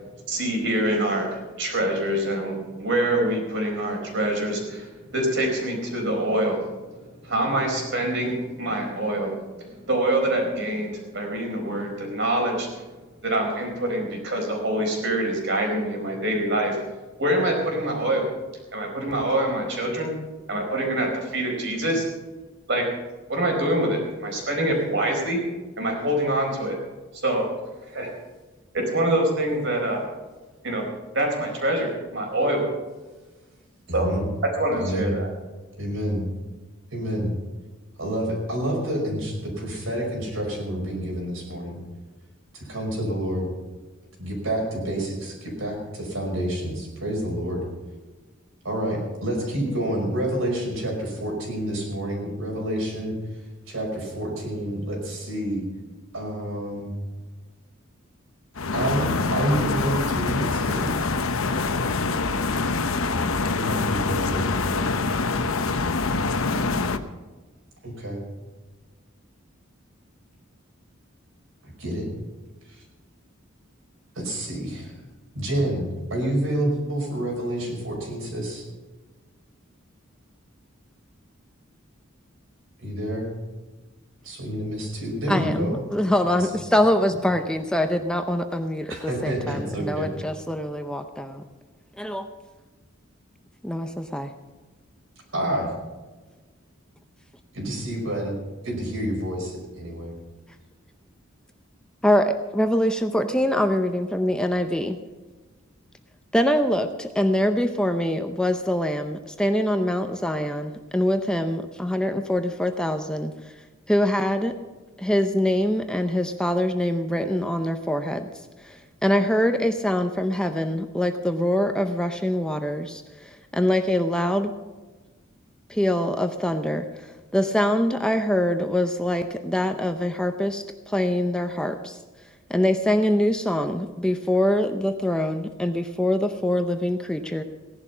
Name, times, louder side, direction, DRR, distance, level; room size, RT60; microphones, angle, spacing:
voice 1, 0.3-6.7 7.2-12.7 13.2-16.8 17.2-18.2 18.7-20.1 20.5-22.1 22.7-22.8 23.3-25.4 25.8-26.8 27.2-27.5 27.9-28.1 28.7-30.0 30.6-30.8 31.1-32.6 33.9-34.1 34.4-35.3, right 1 dB, 60° right, 1 dB, 4.4 m, -25 dB
voice 2, 33.9-34.3 34.8-35.1 35.8-36.3 36.9-37.3 38.0-41.8 42.5-43.5 44.2-47.6 48.6-53.4 53.7-55.6 56.1-56.9 58.7-60.9 63.4-64.9 67.8-68.2 71.6-72.1 72.7-72.8 74.2-74.9 75.3-78.7 82.8-83.3 84.2-85.8 86.2-86.5 88.9-90.2 95.3-95.7 97.5-98.3 98.6-100.1, right 1 dB, 75° right, -1 dB, 5.6 m, -28 dB
sound 1, 58.6-67.0, left 3 dB, 80° left, 0.9 m, -25 dB
voice 3, 85.3-91.4 92.0-92.3 93.6-94.3 102.0-105.0 106.3-113.5 113.9-114.6 115.0-118.3 118.6-124.5 125.7-132.0 132.5-137.4, left 1 dB, 5° left, 7 dB, 0.6 m, -24 dB
17.0 x 11.0 x 5.6 m, 1.3 s
head